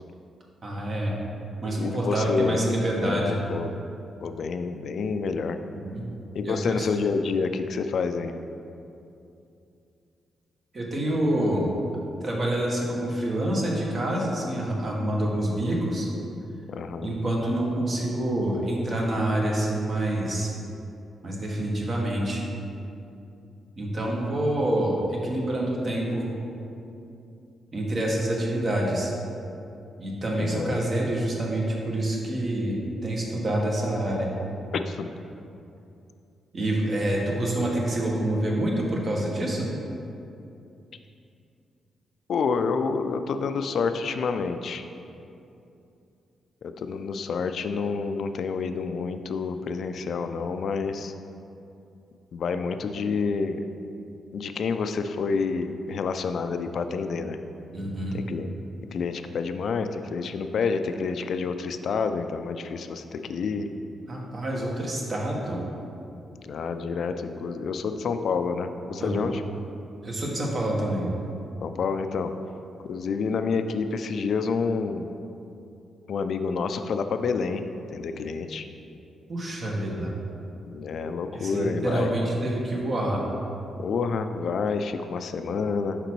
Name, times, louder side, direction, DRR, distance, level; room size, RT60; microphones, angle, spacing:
voice 1, 0.6-1.1 1.6-3.4 5.7-6.1 6.4-6.9 10.7-11.6 12.2-16.1 17.0-20.5 21.2-22.4 23.8-26.3 27.7-29.1 30.0-34.3 36.5-39.7 57.7-58.2 64.1-65.6 69.0-69.3 70.0-71.1 79.3-80.1 81.3-83.2, right 1 dB, 45° right, -2 dB, 1.2 m, -27 dB
voice 2, 1.8-2.6 3.0-3.7 4.2-5.6 6.3-8.3 16.7-17.1 30.4-30.8 34.7-35.1 42.3-44.8 46.6-51.1 52.3-53.7 54.3-57.4 58.1-58.5 58.9-63.7 66.4-69.4 71.6-72.3 72.8-75.1 76.1-77.6 77.9-78.7 80.7-82.1 83.8-86.0, left 5 dB, 65° left, 8 dB, 0.3 m, -28 dB
5.9 x 4.0 x 4.5 m, 2.7 s
cardioid pair, 80°, 0 cm